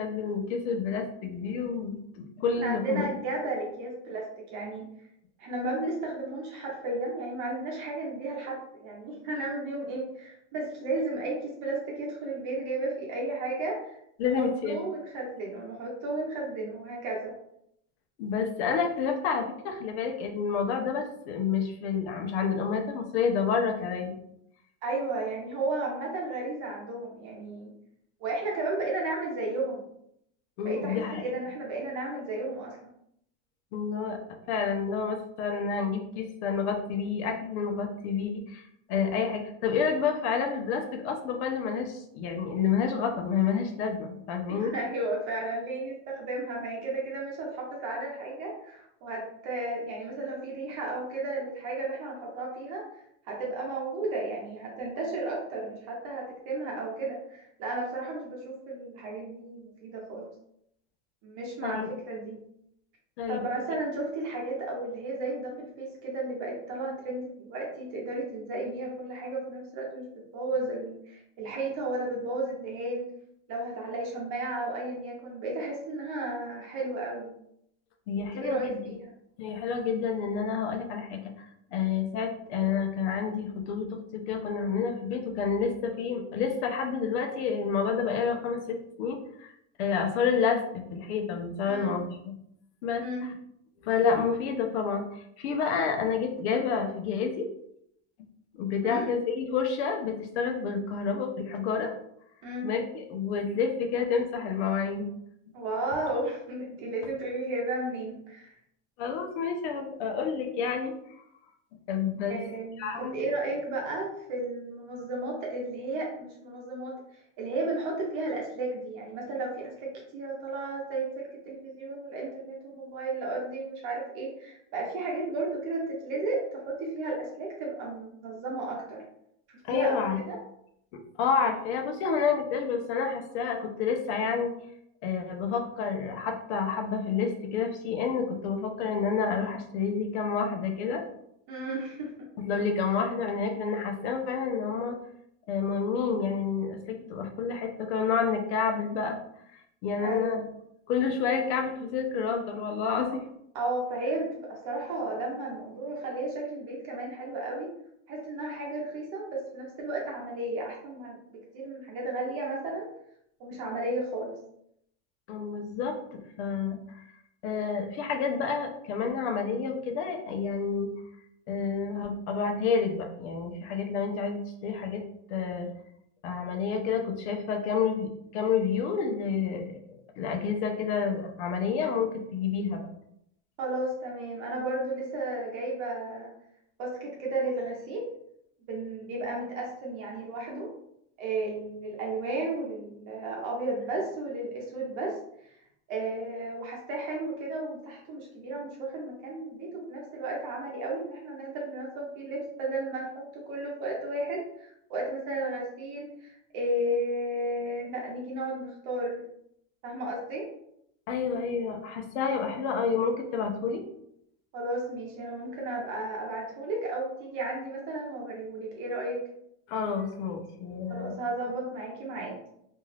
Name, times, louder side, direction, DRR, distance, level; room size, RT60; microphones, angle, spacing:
voice 1, 0.0-3.1 14.2-14.8 18.2-24.2 30.6-31.2 33.7-34.2 34.5-38.6 38.9-44.7 61.6-61.9 63.2-63.4 78.1-78.8 79.4-89.5 89.8-92.4 92.8-93.3 93.8-97.5 98.5-101.9 102.6-105.1 109.0-110.9 111.9-112.4 112.8-113.2 129.6-130.2 130.9-134.5 135.0-141.0 142.4-145.0 145.5-149.2 149.5-150.4 150.9-153.2 165.3-167.0 167.4-170.9 171.5-175.0 175.3-175.7 176.2-179.8 180.2-182.9 211.1-213.8 219.7-221.1, left 6 dB, 70° left, 4 dB, 0.7 m, -29 dB
voice 2, 2.6-4.9 5.4-17.3 24.8-27.7 28.2-29.8 30.6-32.8 44.5-60.3 61.2-62.4 63.3-70.1 70.3-73.1 73.5-77.3 78.3-79.1 91.6-91.9 93.0-93.2 98.8-99.1 102.4-102.7 105.5-108.5 112.2-117.0 117.4-129.0 129.5-129.9 130.3-130.4 141.5-142.3 150.0-150.3 153.5-157.7 158.1-162.9 163.4-164.4 183.6-186.3 186.8-188.1 188.7-190.7 191.2-195.2 195.9-209.2 209.8-210.5 214.5-219.2 220.9-222.4, right 2 dB, 50° right, -1 dB, 0.8 m, -33 dB
2.6 x 2.3 x 3.2 m, 0.74 s
supercardioid pair, 155°, 35 cm